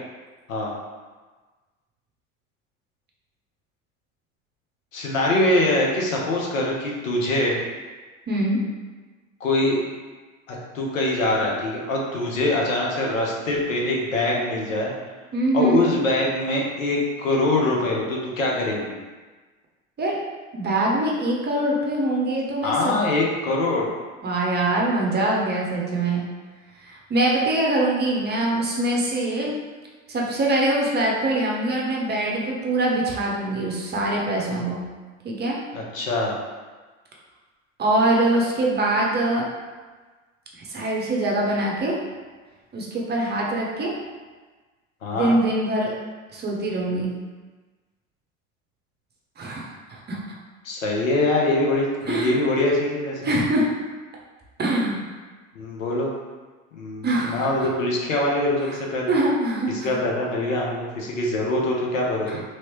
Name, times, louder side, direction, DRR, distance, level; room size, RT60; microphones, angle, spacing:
voice 1, 4.9-7.6 9.4-9.8 10.5-14.9 15.5-19.0 22.6-23.9 35.7-36.4 45.0-45.3 50.6-53.3 55.5-56.1 56.7-59.1 59.7-62.4, left 2 dB, 75° left, -2 dB, 0.9 m, -23 dB
voice 2, 8.3-8.6 15.3-15.8 20.0-20.2 20.5-23.0 24.2-26.2 26.8-29.5 30.1-34.8 35.2-35.6 37.8-39.5 40.7-42.0 42.7-43.9 45.1-45.9 46.3-47.1 49.4-50.2 52.1-52.3 53.2-53.7 54.6-55.0 57.0-57.7 59.1-59.9 62.3-62.4, right 1 dB, 25° right, -2 dB, 0.8 m, -23 dB
3.1 x 2.9 x 3.0 m, 1.3 s
hypercardioid pair, 75°, 40 cm